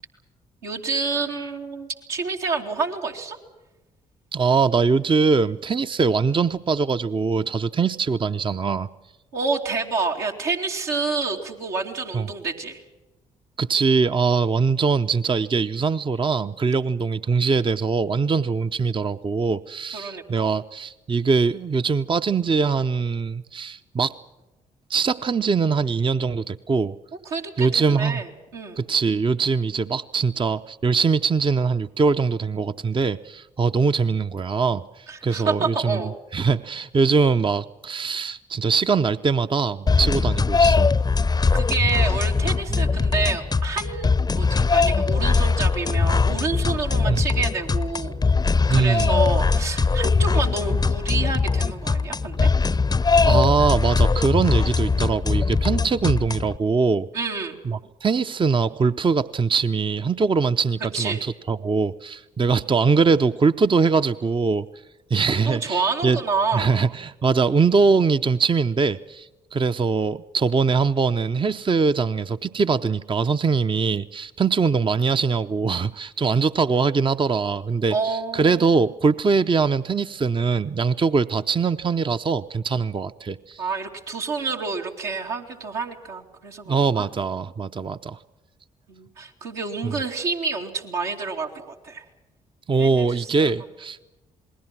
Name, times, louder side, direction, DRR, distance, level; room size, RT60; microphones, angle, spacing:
voice 1, 0.6-3.4 9.3-12.8 19.9-20.5 27.2-28.3 28.5-28.8 35.1-36.1 41.5-48.2 48.7-52.5 57.1-57.6 60.9-61.2 65.2-66.7 77.9-78.6 83.6-87.1 88.9-92.0 92.8-93.5, right 4 dB, 80° right, -1 dB, 2.8 m, -28 dB
voice 2, 4.3-8.9 12.1-12.3 13.6-24.1 24.9-27.0 27.6-28.2 28.8-40.9 47.1-47.2 48.7-49.1 53.2-57.1 57.7-64.7 65.1-66.2 66.5-83.7 86.7-88.2 89.8-90.0 92.7-94.0, right 5 dB, 30° right, 11 dB, 0.7 m, -22 dB
sound 1, 39.9-56.6, left 4 dB, 25° left, 0.7 m, -21 dB
28.0 x 20.5 x 6.0 m, 1.1 s
hypercardioid pair, 45°, 16 cm